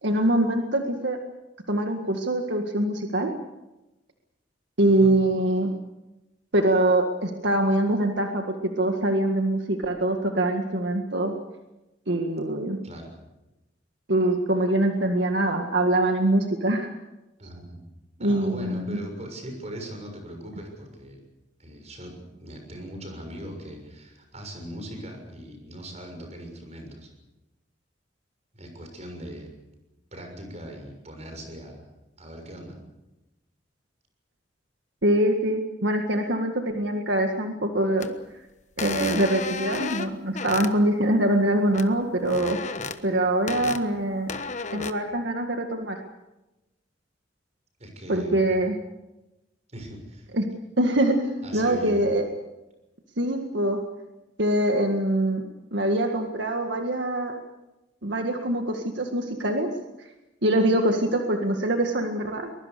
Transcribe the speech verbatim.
en un momento quise tomar un curso de producción musical, y, pero estaba muy en desventaja porque todos sabían de música, todos tocaban instrumentos, y, claro. y como yo no entendía nada, hablaban en música. Claro. Ah, y, bueno, pero pues, si es por eso no te preocupes porque eh, yo mira, tengo muchos amigos que hacen música y no saben tocar instrumentos. Es cuestión de práctica y ponerse a, a ver qué onda. Sí, sí. Bueno, es que en ese momento tenía mi cabeza un poco de, eh, derretida, no, no estaba en condiciones de aprender algo nuevo, pero, pero ahora me tengo hartas ganas de retomar. Es que... Porque... no, que... Sí, pues, que en, me había comprado varias, varios como cositos musicales. Yo les digo cositos porque no sé lo que son, en verdad.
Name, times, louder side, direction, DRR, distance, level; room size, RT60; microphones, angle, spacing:
voice 1, 0.0-1.2 1.7-3.3 4.8-5.7 6.5-8.4 8.8-11.3 12.1-12.8 14.1-16.9 18.2-19.0 35.0-38.1 38.8-42.6 43.0-44.3 44.7-46.0 48.1-48.7 50.3-50.4 50.8-52.2 53.2-53.8 54.4-55.4 55.7-57.3 58.0-59.7 60.4-62.5, right 1 dB, 75° right, 4 dB, 1.8 m, -24 dB
voice 2, 12.8-13.1 17.4-17.7 18.2-21.2 21.6-27.1 28.5-29.5 30.1-31.8 32.2-32.8 47.8-48.5 49.7-50.3 51.4-52.1, right 1 dB, 40° right, 4 dB, 6.6 m, -40 dB
sound 1, 38.0-38.1 38.8-40.7 41.7-41.9 42.2-43.0 43.5-43.8 44.3-44.9, left 4 dB, 40° left, 1.2 m, -32 dB
23.0 x 21.5 x 6.8 m, 0.99 s
head